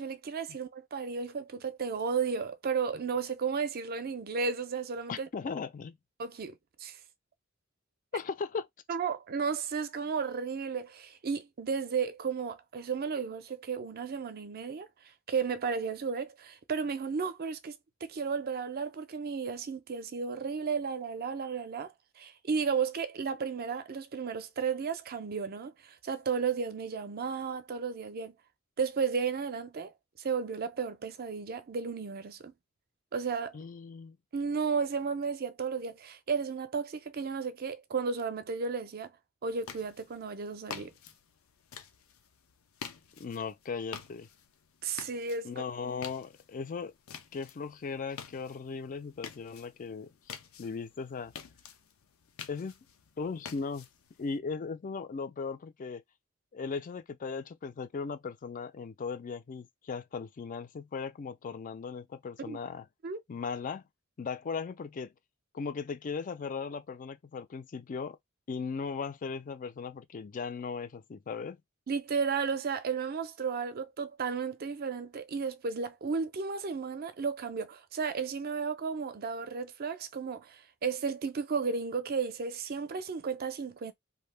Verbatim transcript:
Yo le quiero decir mal parido, hijo de puta, te odio, pero no sé cómo decirlo en inglés, o sea, solamente fuck you. Como, no sé, es como horrible. Y desde como, eso me lo dijo hace que una semana y media, que me parecía su ex, pero me dijo, no, pero es que te quiero volver a hablar porque mi vida sin ti ha sido horrible, la, la, la, bla, bla, bla. Y digamos que la primera, los primeros tres días cambió, ¿no? O sea, todos los días me llamaba, todos los días bien. Después de ahí en adelante, se volvió la peor pesadilla del universo. O sea, Mm, no, ese man me decía todos los días, eres una tóxica que yo no sé qué, cuando solamente yo le decía, oye, cuídate cuando vayas a salir. no, cállate. Sí, es... No, eso, qué flojera, qué horrible situación la que viviste, o sea, ese es, uy, no, y es- eso es lo, lo peor porque el hecho de que te haya hecho pensar que era una persona en todo el viaje y que hasta el final se fuera como tornando en esta persona mala, da coraje porque como que te quieres aferrar a la persona que fue al principio y no va a ser esa persona porque ya no es así, ¿sabes? Literal, o sea, él me mostró algo totalmente diferente y después la última semana lo cambió. O sea, él sí me había como dado red flags, como es el típico gringo que dice siempre cincuenta cincuenta.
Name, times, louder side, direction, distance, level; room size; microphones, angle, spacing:
voice 1, 0.0-5.3 6.2-7.0 8.9-14.9 15.3-28.3 28.8-29.9 30.2-32.5 33.1-33.6 34.3-39.1 39.4-40.9 44.8-45.5 62.4-62.6 63.0-63.2 71.9-83.9, right 5 dB, 45° right, 0.5 m, -33 dB
voice 2, 5.1-6.0 8.1-8.7 33.5-34.2 43.2-44.3 45.4-46.9 47.3-50.1 50.6-51.3 52.5-52.7 53.2-53.9 54.2-56.0 56.5-62.9 63.3-63.8 64.2-65.1 65.5-68.2 68.5-71.6, left 5 dB, 40° left, 0.4 m, -37 dB
sound 1, 39.5-54.4, left 7 dB, 85° left, 0.6 m, -49 dB
2.7 x 2.1 x 3.3 m
head